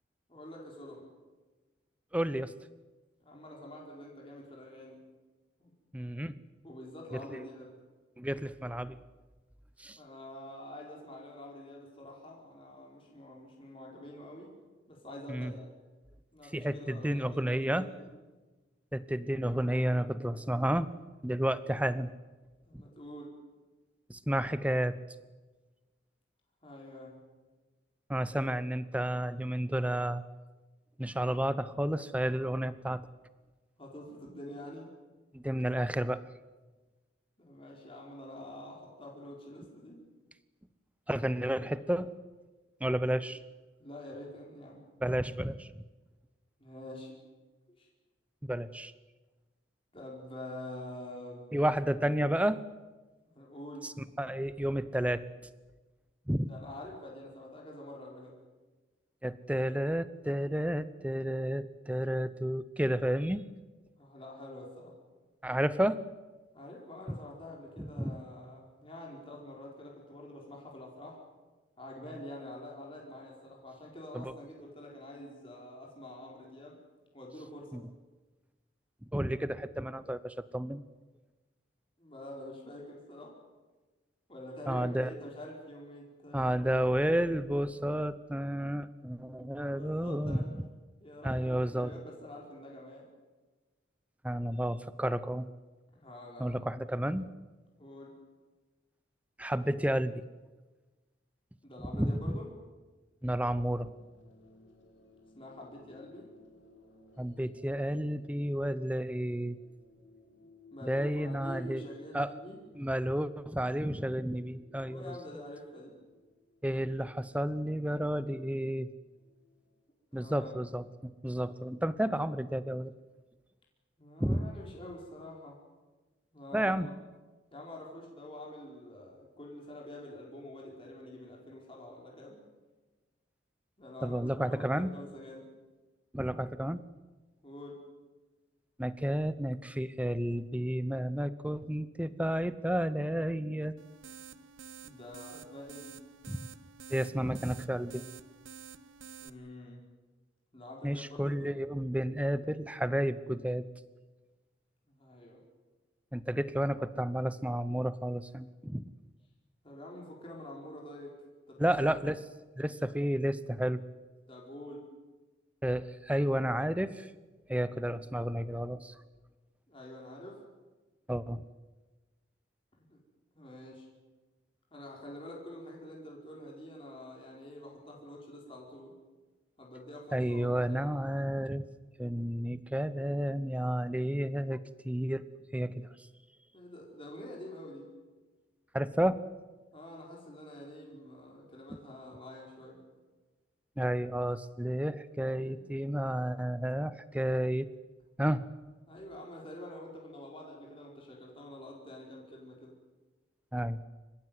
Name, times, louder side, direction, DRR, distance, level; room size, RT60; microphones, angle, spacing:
voice 1, 0.3-1.1 3.2-5.0 5.6-5.7 6.6-7.8 9.9-14.5 14.9-15.7 16.3-18.1 22.7-23.3 26.6-27.2 28.2-28.3 33.8-34.9 37.4-40.0 43.1-43.2 43.8-44.8 46.6-47.2 47.8-47.9 49.9-51.5 53.3-53.9 56.5-58.3 64.0-64.9 66.5-71.2 71.8-76.8 77.1-77.8 82.0-83.3 84.3-87.0 89.2-90.4 91.0-93.1 96.0-96.6 97.8-98.2 101.6-102.5 105.3-106.3 110.7-112.6 114.9-116.0 120.1-120.5 124.0-125.6 126.3-126.8 127.5-132.4 133.8-135.5 137.4-137.8 144.8-146.0 149.2-149.8 150.5-151.3 155.0-155.4 159.6-161.2 161.5-162.0 164.3-164.9 169.7-170.4 172.8-173.0 173.3-173.9 174.7-178.9 179.6-180.9 186.5-187.9 189.7-192.8 195.4-195.9 198.9-202.7, left 1 dB, 25° left, -2 dB, 5.1 m, -47 dB
voice 2, 2.1-2.5 5.9-6.4 7.3-7.4 8.2-9.0 9.8-10.0 15.3-15.5 16.5-17.9 18.9-20.9 21.2-22.1 24.1-25.0 28.1-30.2 31.0-33.0 35.3-36.3 41.1-42.1 42.8-43.4 45.0-45.7 48.4-48.9 51.5-52.6 53.8-53.9 54.2-55.2 56.3-56.5 59.2-63.5 65.4-66.0 67.1-67.2 67.8-68.2 74.1-74.3 77.7-77.8 79.1-80.8 84.7-85.1 86.3-90.4 91.2-91.9 94.2-95.5 96.4-97.3 99.4-100.2 101.9-102.4 103.2-103.9 107.2-109.6 110.8-111.8 112.1-112.3 112.8-115.2 116.6-118.9 120.1-122.9 124.2-124.5 126.5-126.9 134.0-134.9 136.1-136.8 138.8-143.7 146.3-146.4 146.9-148.0 150.8-153.7 156.1-158.8 161.6-162.2 162.6-163.8 165.6-167.1 167.5-168.9 171.1-171.4 180.1-181.6 182.0-185.2 185.5-185.9 188.7-189.2 193.8-197.7 198.2-198.5 203.5-203.8, equal, 5° right, 15 dB, 0.8 m, -31 dB
sound 1, 103.4-119.8, left 2 dB, 75° left, 4.7 m, -62 dB
sound 2, 143.8-149.3, right 7 dB, 85° right, 1.1 m, -50 dB
29.0 x 16.0 x 9.6 m, 1.3 s
head